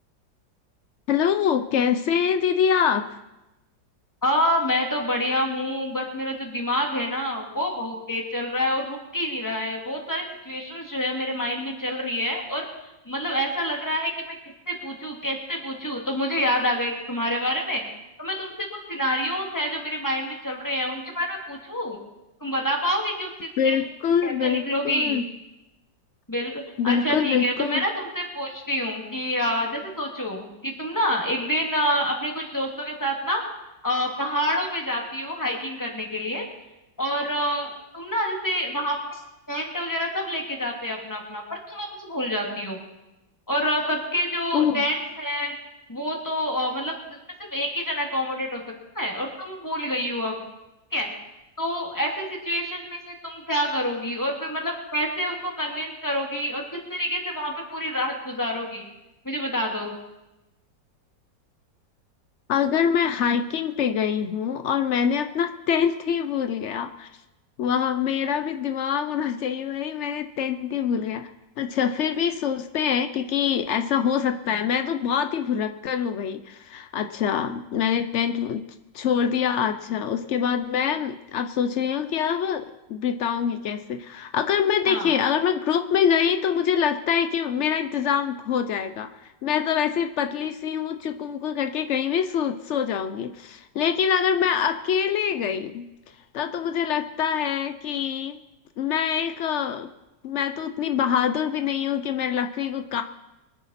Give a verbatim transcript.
Hello, कैसे हैं दीदी आप। हाँ, मैं तो बढ़िया हूँ। बस मेरा जो दिमाग है ना, वो बहुत तेज चल रहा है और रुक ही नहीं रहा है। बहुत सारी सिचुएशंस जो है मेरे माइंड में चल रही है, और मतलब ऐसा लग रहा है कि मैं किससे पूछूं कैसे पूछूं। तो मुझे याद आ गई तुम्हारे बारे में, तो मैं तुमसे कुछ सिनारियोस है जो मेरे माइंड में चल रहे हैं उनके बारे में पूछूं। तुम बता पाओगे कि उस चीज से बिल्कुल कैसे निकलोगी? बिल्कुल। बिल्कुल। अच्छा बिल्कुल ठीक है, तो मैं बिल्कुल। ना तुमसे पूछती हूँ कि अ, जैसे सोचो कि तुम ना एक दिन अ, अपने कुछ दोस्तों के साथ ना अ, पहाड़ों पे जाती हो हाइकिंग करने के लिए। और अ, तुम ना जैसे वहां पे टेंट वगैरह सब लेके जाते हैं अपना अपना, पर तुम वापस भूल जाती हो। और अ, सबके जो ओह। टेंट्स हैं वो तो अ, मतलब उसमें सिर्फ एक ही जना अकोमोडेट हो सकता है, और तुम भूल गई हो अब। ठीक है। तो ऐसे सिचुएशन में से तुम क्या करोगी, और फिर मतलब कैसे उनको कन्विंस करोगी, और किस तरीके से वहां पे पूरी रात गुजारोगी? मुझे बता दो। अगर मैं हाइकिंग पे गई हूँ और मैंने अपना टेंथ ही भूल गया, वह मेरा भी दिमाग होना चाहिए भाई, मैंने टेंथ ही भूल गया। अच्छा, फिर भी सोचते हैं क्योंकि ऐसा हो सकता है, मैं तो बहुत ही भुलक्कड़ हूँ भाई। अच्छा, मैंने टेंथ छोड़ दिया। अच्छा, उसके बाद मैं अब सोच रही हूँ कि अब बिताऊंगी कैसे। अगर मैं देखिए, हाँ। अगर मैं ग्रुप में गई तो मुझे लगता है कि मेरा इंतजाम हो जाएगा। मैं तो वैसे पतली सी हूँ, चुकू मुकू करके कहीं भी सो सो जाऊंगी। लेकिन अगर मैं अकेले गई तब तो मुझे लगता है कि मैं एक अ, मैं तो उतनी बहादुर भी नहीं हूँ कि मैं लकड़ी को काट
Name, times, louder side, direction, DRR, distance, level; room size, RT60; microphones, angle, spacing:
voice 1, 1.1-3.0 23.6-25.2 26.8-27.8 44.5-44.8 62.5-67.1 67.6-71.3 71.6-78.6 78.9-82.6 82.9-95.9 96.3-98.4 98.8-99.9 100.2-103.0, left 8 dB, 90° left, 8 dB, 0.6 m, -25 dB
voice 2, 4.2-12.7 13.1-14.4 14.7-17.8 18.2-22.0 22.4-23.8 24.2-25.2 26.3-33.4 33.8-36.4 37.0-39.2 39.5-42.8 43.5-45.5 45.9-46.9 47.5-48.6 48.9-50.4 50.9-51.1 51.6-58.8 59.2-59.9 84.9-85.1, equal, 10° left, -1 dB, 2.4 m, -27 dB
23.5 x 9.8 x 4.2 m, 0.99 s
omnidirectional pair, 2.0 m